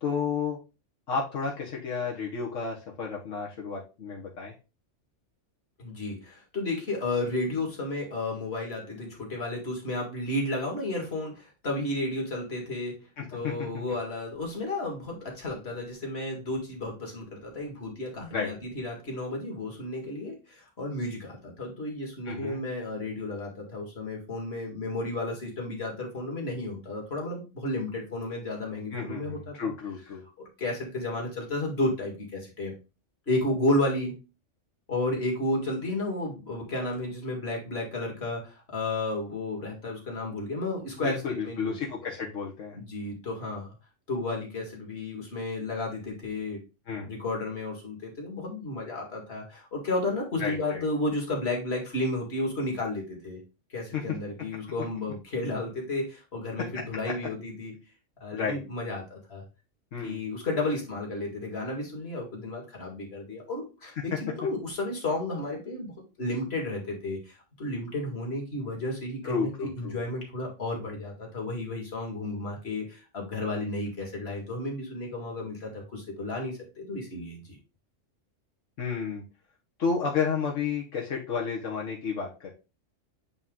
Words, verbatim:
तो आप थोड़ा कैसेट या रेडियो का सफ़र अपना शुरुआत में बताएँ? जी, तो देखिए अ, रेडियो उस समय अ, मोबाइल आते थे छोटे वाले तो उसमें आप लीड लगाओ ना ईयरफ़ोन तभी रेडियो चलते थे। तो वो वाला उसमें ना बहुत अच्छा लगता था जैसे मैं दो चीज़ बहुत पसंद करता था, एक भूतिया कहानी राइट। आती थी रात के नौ बजे वो सुनने के लिए और म्यूज़िक आता था। तो ये सुनने हुँ, के लिए हुँ। मैं अ, रेडियो लगाता था उस समय फ़ोन में मेमोरी वाला सिस्टम भी ज़्यादातर फ़ोनों में नहीं होता था। थोड़ा मतलब बहुत लिमिटेड फ़ोनों में ज़्यादा महँगे हुँ, फ़ोनों हुँ, में हुँ। होता ट्रू, था ट्रू, ट्रू। और कैसेट का ज़माना चलता था दो टाइप की कैसेटें। एक वो गोल वाली और एक वो चलती है ना वो अ, क्या नाम है जिसमें ब्लैक ब्लैक कलर का अ, वो रहता है उसका नाम भूल गया मैं स्क्वायर बिल्कुल, शेप में बिल्कुल, उसी को कैसेट बोलते हैं। जी, तो हाँ, तो वो वाली कैसेट भी उसमें लगा देते थे हुँ, रिकॉर्डर में और सुनते थे, तो बहुत मज़ा आता था और क्या होता है ना कुछ दिन राइट, बाद राइट। वो जो उसका ब्लैक ब्लैक फ़िल्म होती है उसको निकाल लेते थे, कैसेट के अंदर की उसको हम ब खेल डालते थे और घर में फिर धुलाई भी होती थी अ, लेकिन राइट। मज़ा आता था हुँ। कि उसका डबल इस्तेमाल कर लेते थे, गाना भी सुन लिया और कुछ दिन बाद खराब भी कर दिया और एक चीज़ बताऊँ उस समय सॉन्ग हमारे पे बहुत लिमिटेड रहते थे। तो लिमिटेड होने की वजह से ही कहीं ट्रू, न कहीं ट्रू, ट्रू। एन्जॉयमेंट थोड़ा और बढ़ जाता था। वही-वही सॉन्ग घूम-घुमा के अब घर वाले नई कैसेट लाए तो हमें भी सुनने का मौका मिलता था, खुद से तो ला नहीं सकते तो इसीलिए। जी। हुँ। तो अगर हम अभी कैसेट वाले ज़माने की बात करें,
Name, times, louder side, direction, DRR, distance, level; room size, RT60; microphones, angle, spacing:
voice 1, 0.0-0.6 1.1-4.5 13.2-13.7 18.3-18.5 22.2-22.6 28.9-30.2 41.0-42.8 46.9-47.1 50.4-50.8 53.9-54.0 56.7-56.8 58.3-58.6 59.9-60.2 64.0-64.1 69.2-70.0 78.8-79.2 79.8-82.5, left 5 dB, 85° left, -2 dB, 1.5 m, -31 dB
voice 2, 5.8-12.9 13.3-29.7 30.4-32.7 33.3-34.1 34.9-41.8 42.7-43.7 44.1-46.6 47.0-53.4 53.7-57.7 58.2-59.4 60.0-65.9 66.2-77.6, left 2 dB, 55° left, 0 dB, 2.3 m, -32 dB
8.8 x 3.0 x 3.7 m, 0.31 s
omnidirectional pair, 1.3 m